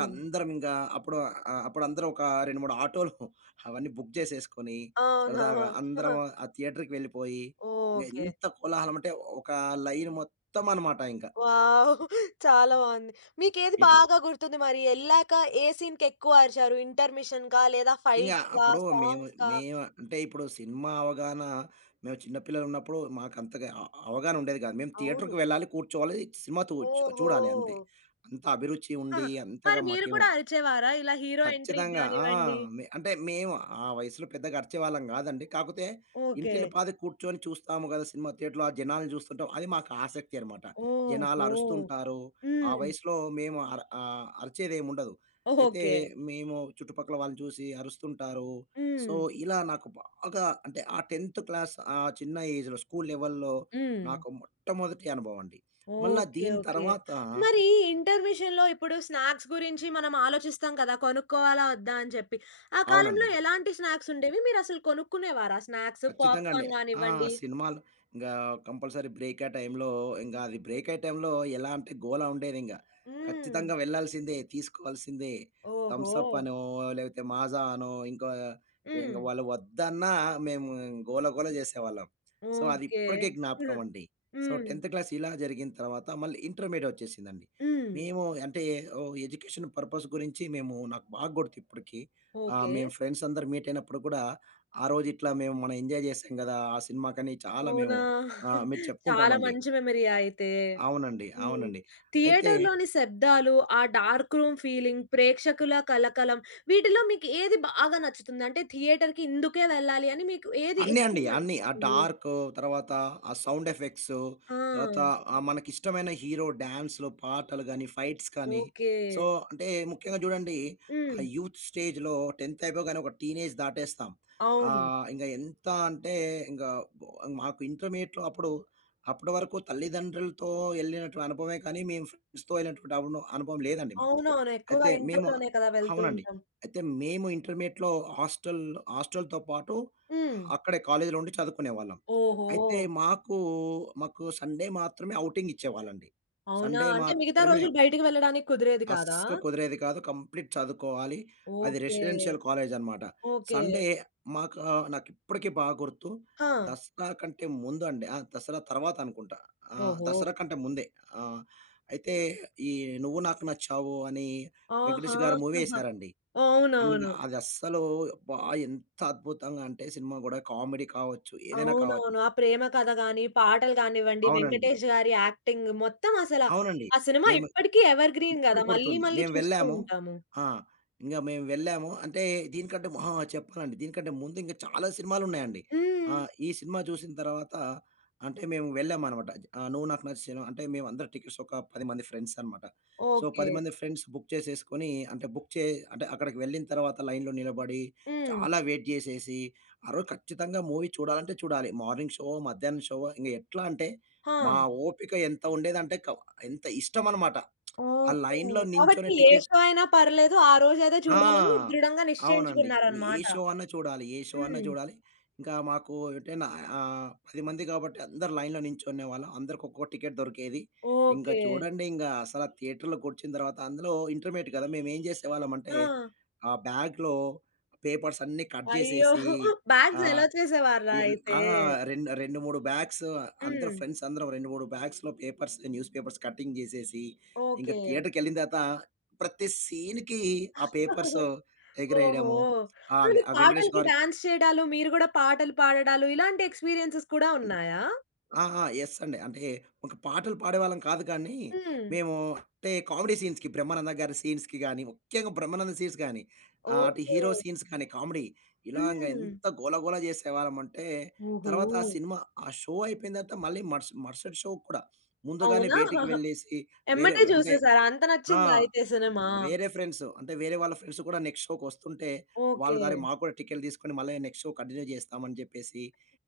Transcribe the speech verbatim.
అందరం ఇంకా అప్పుడు ఆహ్, అప్పుడు అందరం ఒక రెండు, మూడు ఆటోలు అవన్నీ బుక్ చేసేసుకొని, అవునా! సరదాగా అందరం ఆ! ఆ థియేటర్‌కి వెళ్ళిపోయి, ఓకే. ఎంత కోలాహలం అంటే ఒక లైన్ మొత్తం అనమాట ఇంక. వావ్! చాలా బావుంది. మీకేది ఇట్లా బాగా గుర్తుంది మరి? ఎళ్ళాక ఏ సీన్‌కి ఎక్కువ అరిచారు? ఇంటర్మిషన్‌కా? లేదా ఇంగ ఫైట్స్‌కా? అప్పుడు మేము సాంగ్స్‌కా? మేము అంటే ఇప్పుడు సినిమా అవగాహన మేము చిన్న పిల్లలున్నప్పుడు మాకంతగా అ అవగాహన ఉండేది కాదు. మేము అవును. థియేటర్‌కి వెళ్ళాలి, కూర్చోవాలి, సినిమా తు చు ఓహో! చూడాలి అంతే. అంత అభిరుచి ఉండి, ఆహా! అంతగా మరి మీరు మకి కూడా అరిచేవారా? ఇలా హీరో ఎంట్రీకి ఖచ్చితంగా. ఆ! గానివ్వండి? మే అంటే మేము ఆ వయసులో పెద్దగా అరిచేవాళ్ళం గాదండి. కాకపోతే ఓకే. ఇంటిల్లిపాది కూర్చొని చూస్తాము గదా! సినిమా థియేటర్‌లో ఆ జనాల్ని చూస్తుంటాం. అది మాకు ఆసక్తి అనమాట. జనాలు ఓహో! అరుస్తుంటారు. ఆ హ్మ్. వయసులో మేము అర ఆహ్, అరిచేదేముండదు. అయితే ఓకే. మేము చుట్టుపక్కల వాళ్ళని చూసి అరుస్తుంటారు. సో, హ్మ్. ఇలా నాకు బాగా అంటే ఆ టెన్త్ క్లాస్ ఆ చిన్న ఏజ్‌లో స్కూల్ లెవెల్‌లో హ్మ్. నాకు మొట్టమొదటి అనుభవం అండి. మళ్ళా ఓకే. దీని ఓకే. తర్వాత మరి ఇంటర్మిషన్‌లో ఇప్పుడు స్నాక్స్ గురించి మనం ఆలోచిస్తాం కదా! కొనుక్కోవాలా? వద్దా? అని చెప్పి. ఆ కాలంలో అవునండి. ఎలాంటి స్నాక్స్ ఉండేవి? మీరసలు కొనుక్కునేవారా స్నాక్స్? ఖచ్చితంగా అండి. పాప్‌కార్న్ ఆ! గానివ్వండి? సినిమాలు ఇంగా కంపల్సరీ బ్రేక్ అయ్యే టైంలో ఇంగ అది బ్రేక్ అయ్యే టైంలో ఎలా అంటే గోల ఉండేదింగ. హ్మ్. ఖచ్చితంగా వెళ్ళాల్సిందే, తీసుకోవాల్సిందే. ఓహో! థమ్స్ అప్ అనో, లేకపోతే మాజా అనో, ఇంకో ఇంగ హ్మ్. వాళ్ళు వద్దన్నా మేము గోల గోల చేసేవాళ్ళం. సో, అది ఓకే. ఇప్పటికే జ్ఞాపకం అండి. సో, హ్మ్. టెన్త్ క్లాస్ ఇలా జరిగిన తర్వాత మళ్ళీ ఇంటర్మీడియేట్ వచ్చేసిందండి. హ్మ్. మేము అంటే ఓహ్, ఎడ్యుకేషన్ పర్పస్ గురించి మేము నాకు బాగా గుర్తు ఇప్పటికి. ఆహ్, ఓకే. మేము ఫ్రెండ్స్ అందరూ మీట్ అయినప్పుడు కూడా ఆ రోజు ఇట్లా మేము మనం ఎంజాయ్ చేసాం గదా! ఆ సినిమాకని చాలా మేము అవునా! ఆహ్, మీరు చాలా చెప్పుకుంటామండి. మంచి మెమరీయే అయితే. అవునండి. హ్మ్. అవునండి. అయితే థియేటర్‌లోని శబ్దాలు, ఆ డార్క్ రూమ్ ఫీలింగ్, ప్రేక్షకుల కలకలం వీటిలో మీకు ఏది బాగా నచ్చుతుంది? అంటే థియేటర్‌కి ఇందుకే వెళ్ళాలి అని మీకు ఏది అన్నీ ఎక్కువ అండి. అన్నీ. ఆ నచ్చుతుంది? డార్కు, తర్వాత ఆ సౌండ్ ఎఫెక్ట్సు, తర్వాత ఆ! ఆహ్, మనకిష్టమైన హీరో డాన్స్‌లు, పాటలు గాని, ఫైట్స్ కానీ, ఓకే. సో, అంటే ముఖ్యంగా చూడండి ఆ హ్మ్. యూత్ స్టేజ్‌లో టెన్త్ అయిపోగానే ఒక టీనేజ్ దాటేస్తాం. అవును. ఆహ్, ఇంగ ఎంత అంటే ఇంగ మాకు ఇంటర్మీడియేట్‌లో అప్పుడు అప్పటి వరకు తల్లిదండ్రులతో ఎళ్ళినటువంటి అనుభవమే కానీ, మేము ఫ్రెండ్స్‌తో ఎళ్ళినటువంటి అవును అనుభవం లేదండి మాకు. అవునవును. ఎక్కువగా అయితే మేము ఇంటర్‌లోనే కదా వెళ్తూ అవునండి. ఉంటాం. అయితే మేము ఇంటర్మీడియేట్‌లో హాస్టల్ హాస్టల్‌తో పాటు హ్మ్. అక్కడే కాలేజీలో ఉండి చదువుకునేవాళ్ళం. ఓహో! అయితే మాకు, మాకు సండే మాత్రమే ఔటింగ్ ఇచ్చేవాళ్ళండి. అవునా? సండే అంటే మిగతా మాత్రమే రోజులు బయటికి వెళ్ళడానికి కుదిరేది కాదా? అస్సలు కుదిరేది కాదు. కంప్లీట్ చదువుకోవాలి. అది ఓకే. రెసిడెన్షియల్ కాలేజనమాట. ఓకే. సండే మాకు ఆహ్, నాకిప్పటికి బాగా గుర్తు. ఆ! దసరా కంటే ముందు అండి. ఆ! దసరా తర్వాత అనుకుంటా. ఆహ్, ఓహో! దసరా కంటే ముందే. ఆహ్, అయితే ఈ 'నువ్వు నాకు నచ్చావు' అని ఆహా! వెంకటేష్ గారు మూవీ ఎసారండి. ఇంగ అవునవును. అది అస్సలు అబ్బా! ఎంత అద్భుతంగా అంటే సినిమా గూడా కామెడీ కావచ్చు, ఏదైనా కావచ్చు. అవునవును. ఆ ప్రేమ కథ గాని, పాటలు కానివ్వండి, అవునండి. వెంకటేష్ గారి యాక్టింగ్ మొత్తం అసల అవునండి. ఆ సినిమా మేము ఇప్పటికి ఎవర్ గ్రీన్ గదా! ఇప్పటికి మళ్ళీ గుర్తుంది. మళ్ళీ మేము చూస్తూ వెళ్ళాము. ఉంటాము. ఆ! ఇంగ మేము వెళ్ళాము. అంటే దీనికంటే మహా చెప్పాలండి. దీనికంటే ముందు ఇంకా చాలా సినిమాలున్నాయండి. హ్మ్. ఆహ్, ఈ సినిమా చూసిన తర్వాత అంటే మేము వెళ్ళామనమాట. ఆహ్, 'నువ్వు నాకు నచ్చావు' అంటే మేమందరం టికెట్స్ ఒక పది మంది ఫ్రెండ్స్ అనమాట. So, okay. పది మంది ఫ్రెండ్స్ బుక్ చేసేసుకొని అంటే బుక్ చే అంటే అక్కడికి వెళ్ళిన తర్వాత లైన్‌లో నిలబడి హ్మ్. చాలా వెయిట్ చేసేసి, ఆ రోజు ఖచ్చితంగా మూవీ చూడాలంటే చూడాలి. మార్నింగ్ షో, మధ్యాహ్నం షో ఇంగ ఎట్లా అంటే ఆ! మా ఓపిక ఎంత ఉండేదంటే క ఎంత ఇష్టమనమాట. ఆ ఓకే. లైన్‌లో కాబట్టి నించొని ఏ టికెట్ షో అయినా పర్లేదు. ఆ రోజైతే చూడాలని ఆ! దృఢంగా అవునండి. ఏ నిశ్చయించుకున్నారనమాట. షో అన్నా చూడాలి. ఏ షో అన్నా హ్మ్. చూడాలి. ఇంకా మాకు ఎటైనా ఆహ్, పది మంది కాబట్టి అందరూ లైన్‌లో నించునేవాళ్ళం. అందరికి ఒక్కో టికెట్ దొరికేది. ఇంక ఓకే. చూడండి ఇంగ అసల థియేటర్‌లో కూర్చున్న తర్వాత అందులో ఇంటర్మీడియేట్ కదా! మేమేం చేసేవాళ్ళమంటే ఆ! ఆ బ్యాగ్‌లో పేపర్స్ అన్నీ కట్ అయ్యో! చేసేసి బ్యాగ్స్ ఆహ్, ఎలో చేసేవారా ఎన్ అయితే? ఆ! రెండు, రెండు, మూడు బ్యాగ్స్ అందరూ హ్మ్. ఫ్రెండ్స్ అందరం రెండు, మూడు బ్యాగ్స్‌లో పేపర్స్ న్యూస్ పేపర్స్ కటింగ్ చేసేసి ఇంక ఓకే. థియేటర్‌కెళ్ళిన తర్వాత ప్రతి సీన్‌కి ఆ పేపర్స్ ఓహో! ఎగిరేయడము. ఆ! వె మరి ఆ వెంకటేష్ పాటలకి గారి డాన్స్ చేయడాలు, మీరు గూడా పాటలు పాడడాలు ఇలాంటి ఎక్స్‌పీరియన్సెస్ కూడా ఉన్నాయా? ఆ! ఆ! యెస్ అండి. అంటే ఒక పాటలు పాడేవాళ్ళం కాదు కానీ, హ్మ్. మేము అంటే కామెడీ సీన్స్‌కి బ్రహ్మానంద గారి సీన్స్‌కి గాని, ముఖ్యంగా బ్రహ్మానందం సీన్స్ గాని, ఆహ్, అటు ఓకే. హీరో సీన్స్ కానీ కామెడీ ఇలాగ హ్మ్. ఎంత గోల గోల చేసేవాళ్ళమంటే, ఓహో! తర్వాత ఆ సినిమా ఆ షో అయిపోయిన తర్వాత మళ్ళీ మరుస మరుసటి షో కూడా ముందుగానే అవునా? బయటికి వెళ్ళేసి వేరే ఎమ్మటే అంటే చూసేసారా? అంత ఆ! నచ్చిందా అయితే సినిమా? వేరే ఫ్రెండ్స్ అంటే వేరే వాళ్ళ ఫ్రెండ్స్ కూడా నెక్స్ట్ షోకొస్తుంటే, వాళ్ళ ఓకే. దారి మాకు కూడా టికెట్లు తీసుకొని మళ్ళీ నెక్స్ట్ షో కంటిన్యూ చేస్తామని చెప్పేసి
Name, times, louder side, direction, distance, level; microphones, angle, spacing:
voice 1, 0.0-4.9 5.3-7.5 7.9-10.3 10.5-11.3 18.2-27.7 28.2-30.2 31.4-36.0 36.3-40.7 41.1-42.3 42.6-45.2 45.7-48.6 49.0-53.6 54.0-55.5 56.0-57.5 62.9-63.3 66.2-67.8 68.1-72.8 73.2-75.5 75.9-78.6 78.9-82.1 82.6-84.1 84.5-87.4 87.9-92.1 92.5-98.0 98.4-99.5 100.8-101.8 102.2-102.7 110.8-118.7 119.1-124.1 124.6-128.6 129.0-134.1 134.7-135.4 135.8-136.2 136.6-139.9 140.3-142.0 142.5-146.0 146.6-147.7 148.9-151.3 151.6-153.1 153.5-156.2 156.7-164.5 164.8-166.1 166.8-172.0 174.2-174.7 176.5-176.9 177.3-177.5 178.5-179.9 180.3-180.6 181.0-185.6 186.1-187.8 188.2-192.7 193.2-197.9 198.2-204.0 204.4-207.5 208.0-209.4 211.1-211.7 212.2-215.0 215.4-220.7 221.1-225.9 226.4-227.4 227.8-229.5 229.9-230.2 230.9-238.9 239.2-241.4 241.7-242.4 242.9-243.9 248.3-258.3 258.6-261.1 261.4-264.9 265.2-266.6 266.9-267.6 268.3-268.7 269.3-272.2 272.5-275.9, right 3 dB, 40° right, 1.7 m, -33 dB
voice 2, 5.0-6.2 7.6-8.3 11.4-13.1 13.4-19.6 25.0-25.3 26.8-27.8 29.1-29.3 29.6-32.6 36.2-36.7 40.8-41.9 42.4-42.9 45.5-46.1 48.8-49.2 53.7-54.2 55.9-56.9 57.4-62.2 62.7-67.4 73.1-73.6 75.6-76.4 78.9-79.3 82.4-83.3 83.6-83.8 84.3-84.8 87.6-88.1 92.3-92.9 97.6-100.8 101.4-101.8 102.1-110.9 111.2-111.4 111.8-112.0 114.5-115.0 118.5-119.3 120.9-121.3 124.4-124.9 134.0-136.2 140.1-140.5 142.1-142.9 146.5-149.4 151.5-152.4 153.2-153.8 156.4-156.7 159.8-160.3 164.7-165.8 166.4-167.2 171.5-176.5 176.9-180.2 185.7-186.2 193.0-193.6 198.1-198.5 204.3-204.6 207.8-213.4 214.3-214.7 220.8-221.6 225.7-226.1 228.7-231.8 233.4-233.8 237.4-238.0 240.9-241.2 241.9-242.7 243.0-248.0 251.5-252.0 256.6-257.4 258.7-259.4 261.2-261.9 265.4-266.2 266.9-269.5 272.4-273.0, left 3 dB, 90° left, 2.0 m, -26 dB
head